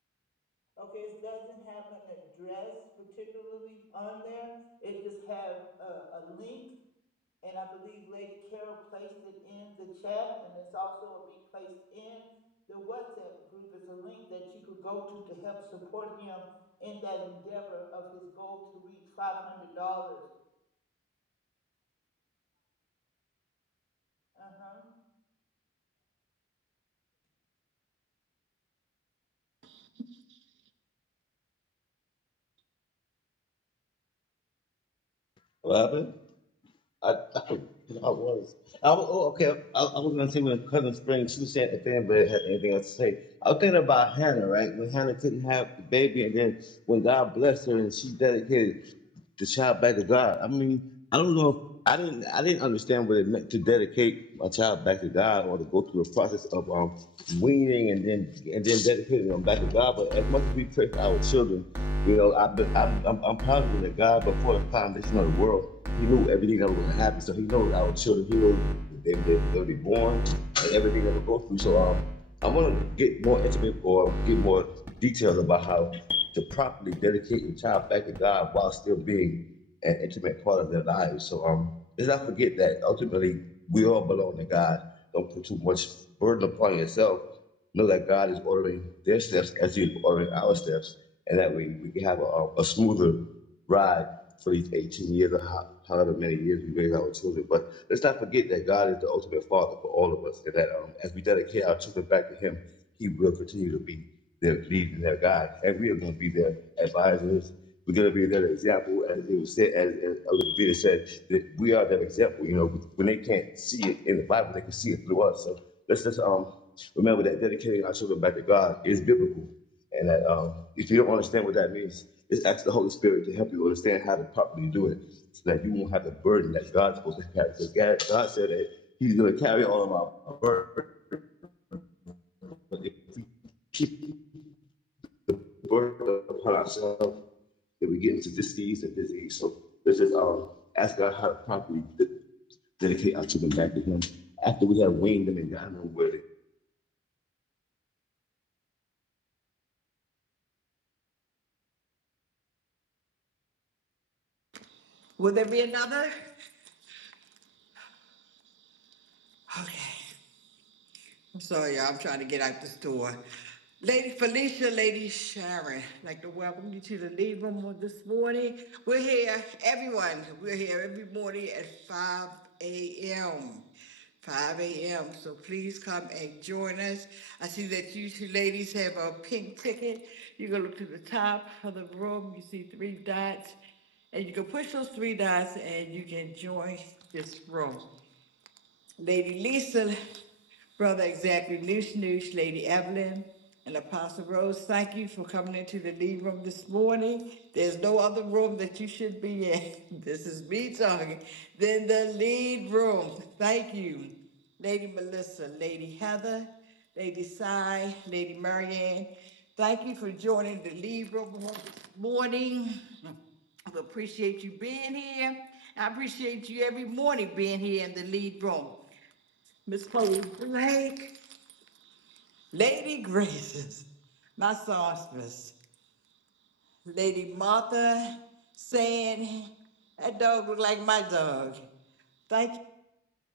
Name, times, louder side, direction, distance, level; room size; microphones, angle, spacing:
voice 1, 0.8-2.7 3.2-4.5 4.8-6.6 7.4-12.2 12.7-16.4 16.8-20.2 24.4-24.8, left 2 dB, 60° left, 3.9 m, -42 dB
voice 2, 35.6-36.1 37.0-38.5 38.8-46.6 46.9-48.8 49.4-50.8 51.1-51.6 51.9-56.9 57.3-61.6 62.0-65.7 66.0-72.1 72.4-74.8 75.0-79.4 79.8-81.7 82.0-84.8 85.1-85.9 86.2-87.3 87.7-90.9 91.3-93.3 93.7-94.2 94.5-102.6 103.0-104.0 104.4-107.5 107.9-115.6 115.9-116.5 116.8-119.5 119.9-122.0 122.3-125.0 125.5-128.7 129.0-130.8 131.1-131.2 131.7-131.8 132.4-132.9 133.2-133.3 133.7-134.4 135.3-137.2 137.8-139.5 139.9-142.2 142.8-144.1 144.4-146.2, left 3 dB, 25° left, 0.3 m, -26 dB
sound 1, 59.3-59.7 60.1-60.5 60.9-61.3 61.7-62.2 62.6-63.0 63.4-63.8 64.2-64.6 65.0-65.5 65.9-66.3 66.7-67.1 67.5-67.9 68.3-68.7 69.1-69.6 70.0-70.4 70.8-71.2 71.6-72.0 72.4-72.8 73.2-73.7 74.0-74.5 74.9-75.0 75.3-75.4 75.7-75.8 76.1-76.2 76.5-76.6 76.9-77.0 77.3-77.4 77.7-77.8 78.1-78.2 78.5-78.6, equal, 15° right, 1.4 m, -28 dB
voice 3, 155.2-156.5 156.9-157.1 157.8-157.9 159.5-160.1 160.9-161.0 161.3-168.5 168.9-183.5 184.1-186.9 187.1-187.8 189.0-190.2 190.8-193.2 193.7-204.1 204.6-206.5 207.0-209.3 209.6-213.1 213.7-218.7 219.7-221.1 222.5-223.8 224.4-225.5 226.9-228.2 228.7-229.5 230.0-231.7 232.3-232.6, right 4 dB, 80° right, 0.7 m, -30 dB
17.5 x 6.5 x 4.3 m
head